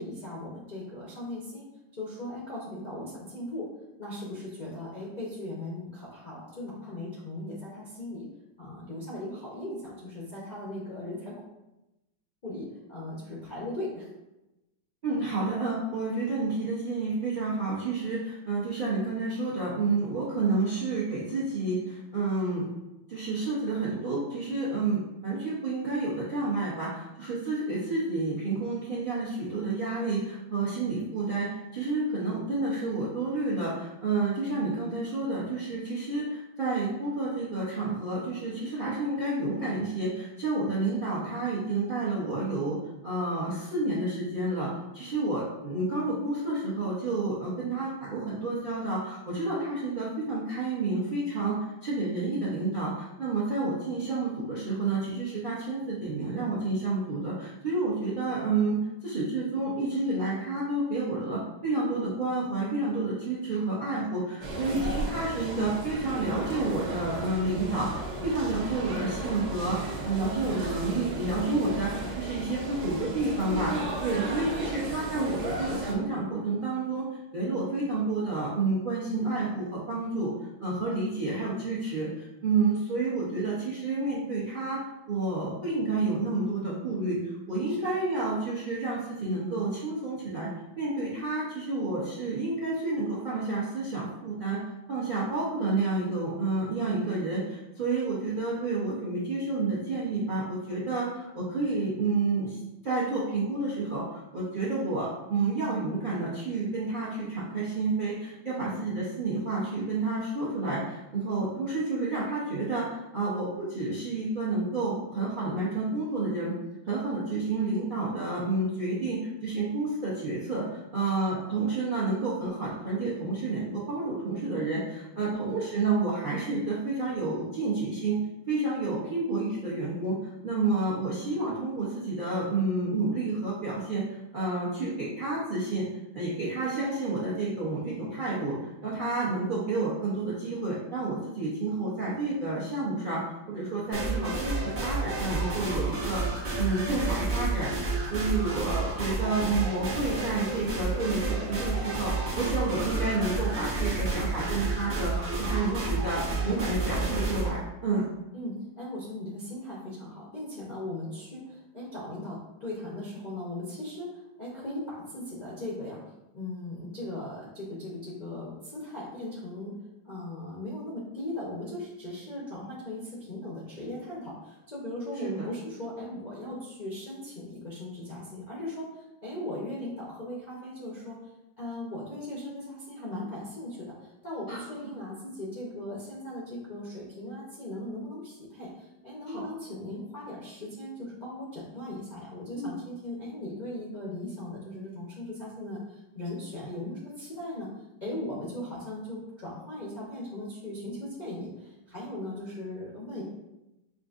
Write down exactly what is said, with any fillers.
一下我们这个上进心，就说，哎，告诉领导我想进步，那是不是觉得，哎，被拒也没那么可怕了？就哪怕没成，也在他心里啊、留下了一个好印象，就是在他的那个人才库里，呃，就是排了个队。嗯，好的，嗯，我觉得你提的建议非常好。其实，嗯，就像你刚才说的，嗯，我可能是给自己，嗯，就是设置了很多，其实，嗯，完全不应该有的障碍吧。就是自己给自己凭空添加了许多的压力和心理负担。其实可能真的是我多虑了。嗯，就像你刚才说的，就是其实，在工作这个场合，就是其实还是应该勇敢一些。像我的领导，他已经带了我有呃四年的时间了。其实我嗯刚入公司的时候就呃跟他打过很多交道，我知道他是一个非常开明、非常善解人意的领导。那么在我进项目组的时候呢，其实是他亲自点名让我进项目组的。所以我觉得，嗯，自始至终一直以来，他都给我了非常多的关怀、非常多的支持和爱护。所以其实他是一个非常了解我的嗯领导，非常了解我的性格，嗯了解我的能力，也了解我的就是一些不足的地方吧。对，所以其实他在我的这个成长过程当中，给了我非常多的嗯关心、爱护和帮助，嗯和理解还有支持。嗯，所以我觉得其实面对他，我不应该有那么多的顾虑，我应该要就是让自己能够轻松起来。面对他，其实我是应该最能够放下思想负担、放下包袱的那样一个嗯那样一个人。所以我觉得，对，我准备接受你的建议吧。我觉得我可以，嗯，在做评估的时候，我觉得我，嗯，要勇敢的去跟他去敞开心扉，要把自己的心里话去跟他说出来，然后同时就是让他觉得，啊，我不只是一个能够很好的完成工作的人，很好的执行领导的，嗯，决定，执行公司的决策，呃，同时呢，能够很好的团结同事，也能够帮助同事的人。呃，同时呢，我还是一个非常有进取心、非常有拼搏意识的员工。那么我希望通过自己的嗯努力和表现，呃，去给他自信，呃也给他相信我的这种这种态度，让他能够给我更多的机会，让我自己今后在这个项目上，或者说在这个公司的发展上，能够有一个嗯更好的发展。所以我觉得我会在这个做一个决定之后，我想我应该能够把这个想法跟他的他如实的勇敢的表述出来。嗯。嗯，哎，我觉得你这个心态非常好，并且呢，我们去哎找领导对谈的时候呢，我们其实哎可以把自己的这个呀，嗯，这个这个这个这个姿态变成呃没有那么低的，我们就是只是转换成一次平等的职业探讨。就比如说，我是的。们不是说哎我要去申请一个升职加薪，而是说哎我约领导喝杯咖啡，就是说。呃，我对这个升职加薪还蛮感兴趣的，但我不确定啊，自己这个现在的这个水平啊、技能能不能匹配？哎，能不好。能请您花点儿时间，就是帮我诊断一下呀？我就想听听，哎，你对一个理想的就是这种升职加薪的人选有没有什么期待呢？哎，我们就好像就转换一下，变成了去寻求建议。还有呢，就是问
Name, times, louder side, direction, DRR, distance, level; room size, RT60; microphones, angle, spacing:
voice 1, 0.0-1.6 2.0-3.7 4.0-8.3 8.6-11.4 12.4-14.1 64.5-65.0 87.7-87.8 108.4-108.7 125.3-125.6 158.3-166.0 166.3-169.8 170.0-181.2 181.6-197.7 198.0-203.2, left 1 dB, 85° left, -6 dB, 0.4 m, -38 dB
voice 2, 15.0-22.7 23.1-42.8 43.0-51.6 51.8-73.7 74.0-77.0 77.3-80.3 80.6-84.8 85.1-87.2 87.5-90.5 90.8-94.6 94.9-102.6 102.8-116.5 116.8-120.6 120.9-128.2 128.5-130.2 130.4-134.0 134.3-135.9 136.1-138.6 138.8-143.2 143.5-146.2 146.6-158.1 175.2-175.5 184.5-184.6 189.3-189.4 192.6-192.8, right 3 dB, 85° right, -7 dB, 0.4 m, -30 dB
sound 1, 64.4-75.9, right 2 dB, 65° right, 1.1 m, -35 dB
sound 2, 143.9-157.5, right 3 dB, 45° right, 0.6 m, -30 dB
5.7 x 2.5 x 2.4 m, 0.96 s
omnidirectional pair, 2.0 m